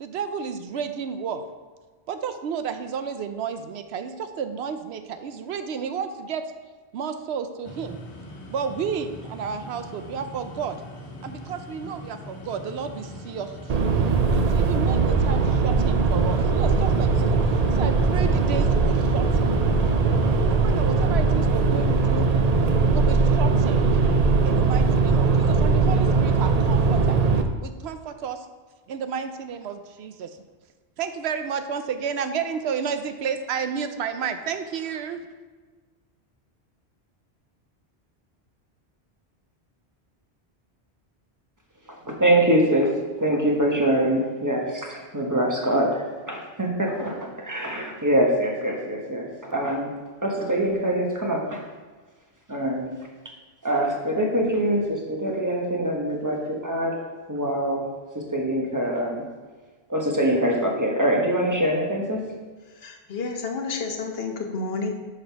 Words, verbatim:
The devil is raging war. But just know that he's always a noise maker. He's just a noise maker. He's raging. He wants to get more souls to him. But we and our household, we are for God. And because we know we are for God, the Lord will see us through. See, he made the time shorten for us. Yes, just like so. So I pray the days will be shortened. I pray that whatever it is we're going through will be shortened in the mighty name of Jesus. And the Holy Spirit, our comforter, will comfort us in the mighty name of Jesus. Thank you very much once again. I'm getting to a noisy place. I mute my mic. Thank you. Thank you, sis. Thank you for sharing. Yes, we bless God. yes, yes, yes, yes, yes. Um, Pastor Bayika, yes, come up. Alright. Uh, Sister Dekaju, Sister Debbie, anything that you'd like to add? Wow, Sister Yinka. Um, oh, Sister Yinka is back here. Alright, do you want to share anything, sis? Yes, I want to share something. Good morning.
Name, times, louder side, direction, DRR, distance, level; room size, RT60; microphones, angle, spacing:
voice 1, 0.0-1.4 2.1-6.4 6.9-8.0 8.5-10.8 11.2-13.9 14.3-17.4 17.7-19.5 20.5-22.3 22.9-24.0 24.4-27.2 27.6-28.5 28.9-30.3 31.0-35.3, right 6 dB, 80° right, 9 dB, 0.8 m, -31 dB
room tone night ambience rumble cricket, 7.6-20.9, left 1 dB, 85° left, 1.3 m, -41 dB
sound 1, 13.7-27.4, right 4 dB, 50° right, 0.5 m, -20 dB
voice 2, 41.9-49.9 50.2-51.6 52.5-52.9 53.6-56.9 57.3-57.8 58.3-59.2 59.9-62.2, right 1 dB, 20° right, -1 dB, 1.0 m, -24 dB
voice 3, 62.7-64.9, left 4 dB, 70° left, 4 dB, 1.0 m, -30 dB
6.4 x 5.2 x 4.5 m, 1.4 s
omnidirectional pair, 1.1 m